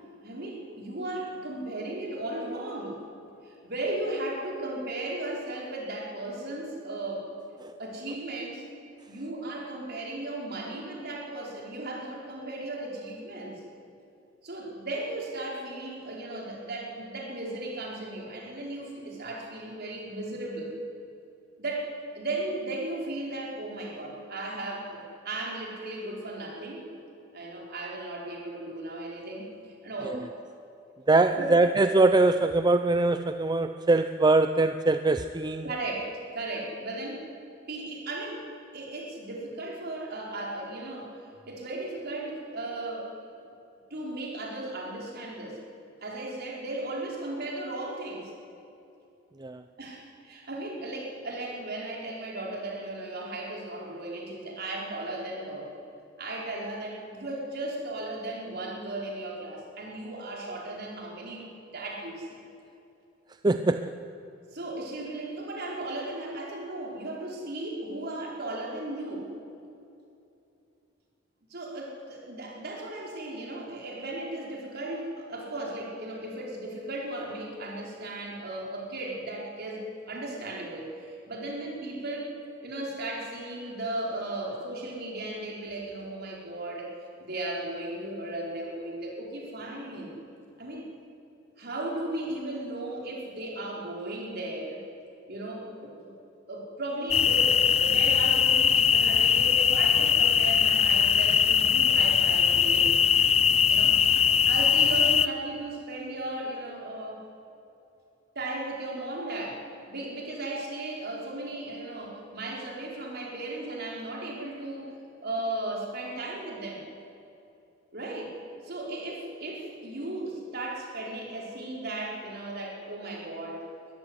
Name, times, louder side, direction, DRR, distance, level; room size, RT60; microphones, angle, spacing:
voice 1, 0.2-3.0 3.4-7.3 7.8-8.7 9.1-13.6 14.4-20.7 21.6-26.9 27.3-30.3 31.3-31.6 35.6-37.2 37.7-38.4 38.7-41.1 41.5-43.1 43.9-45.6 46.0-48.3 49.8-55.7 56.2-61.5 61.7-62.4 64.5-69.3 71.5-82.3 82.6-87.0 87.3-90.2 90.6-90.9 91.6-94.8 95.3-96.1 96.5-102.9 103.7-104.0 104.4-107.3 108.3-114.9 115.2-116.9 117.9-118.3 118.6-123.6, right 2 dB, 55° right, -2 dB, 4.6 m, -36 dB
voice 2, 31.1-35.6 49.4-49.6 63.4-63.9, right 2 dB, 20° right, 9 dB, 0.5 m, -22 dB
sound 1, 97.1-105.3, left 7 dB, 30° left, 0.6 m, -21 dB
22.0 x 14.0 x 9.8 m, 2.7 s
head